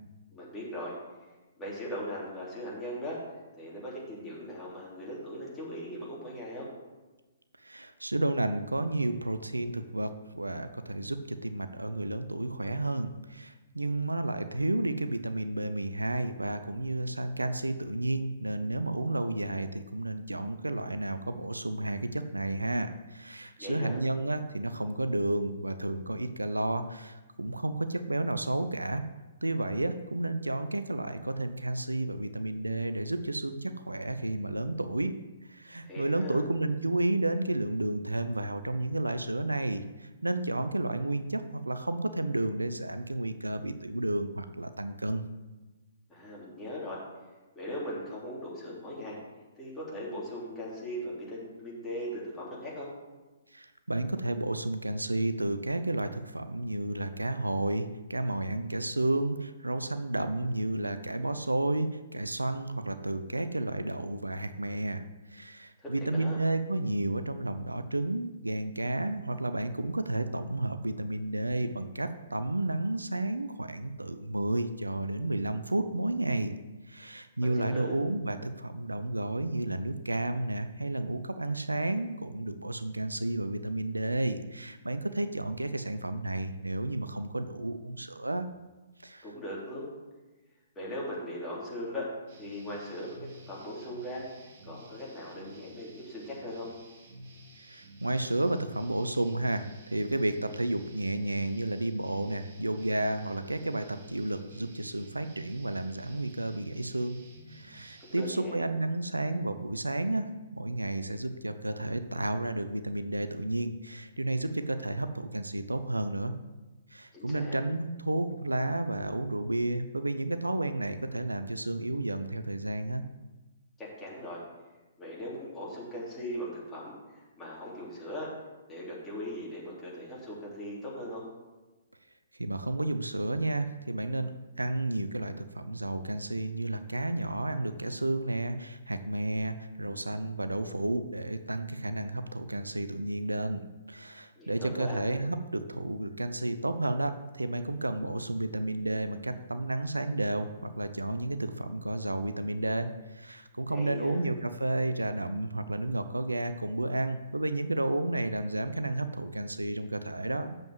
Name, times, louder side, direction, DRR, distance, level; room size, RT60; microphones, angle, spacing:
voice 1, 0.3-1.0 1.6-3.2 3.6-6.7 23.6-24.0 35.8-36.4 46.1-47.0 47.6-49.2 49.6-52.9 65.8-66.4 77.4-78.0 89.2-89.9 90.8-92.1 92.4-94.3 94.6-96.7 108.1-108.7 117.1-117.6 123.8-124.4 125.0-128.3 128.7-131.2 144.4-145.0 153.7-154.2, equal, 10° left, -7 dB, 3.5 m, -39 dB
voice 2, 7.6-29.0 29.4-35.2 35.5-45.2 53.5-76.5 76.9-88.5 89.0-89.3 97.6-107.2 107.5-116.3 116.9-123.0 132.4-134.3 134.6-160.6, right 2 dB, 90° right, 10 dB, 0.6 m, -31 dB
sound 1, 92.3-108.3, right 1 dB, 45° right, 2.0 m, -53 dB
7.6 x 5.2 x 7.5 m, 1.2 s
figure-of-eight pair, 130°, 0 cm